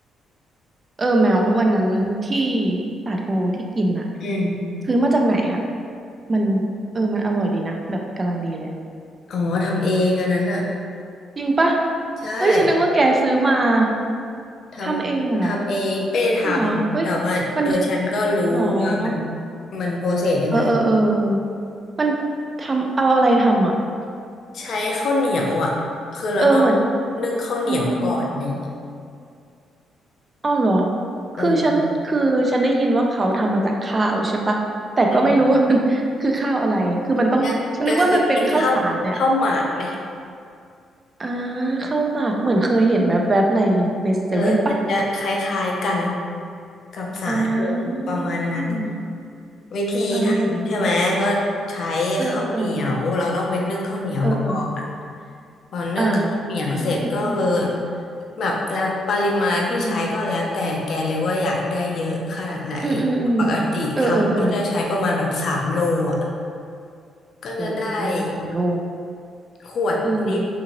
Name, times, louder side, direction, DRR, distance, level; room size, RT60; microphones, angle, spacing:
voice 1, 1.0-2.8 3.1-4.0 4.9-5.6 6.3-6.6 6.9-8.7 11.4-11.8 12.4-13.9 14.8-15.6 16.4-17.1 17.6-17.8 18.5-19.1 20.5-21.4 22.0-22.1 22.6-23.7 26.4-26.8 27.7-28.1 30.4-30.8 31.3-34.6 35.0-37.5 37.8-39.2 41.2-44.6 47.3-48.9 50.1-50.6 52.2-52.8 54.2-54.6 56.0-56.3 56.8-56.9 57.2-57.4 59.7-60.0 62.8-63.6 64.0-64.5 67.6-68.2 68.5-68.8 70.0-70.4, right 2 dB, 30° right, 1 dB, 0.4 m, -20 dB
voice 2, 4.2-4.5 9.3-10.8 12.2-12.7 14.7-15.1 15.4-19.2 19.7-20.8 24.5-25.8 26.1-26.7 27.1-28.7 31.4-31.7 35.1-35.4 37.4-37.6 37.9-39.9 44.3-46.2 46.9-48.8 49.7-54.8 55.7-56.2 56.5-57.7 58.4-63.1 63.4-66.2 67.4-68.3 69.6-70.4, left 2 dB, 60° left, -2 dB, 0.5 m, -24 dB
2.7 x 2.5 x 2.9 m, 2.4 s
cardioid pair, 90°, 0 cm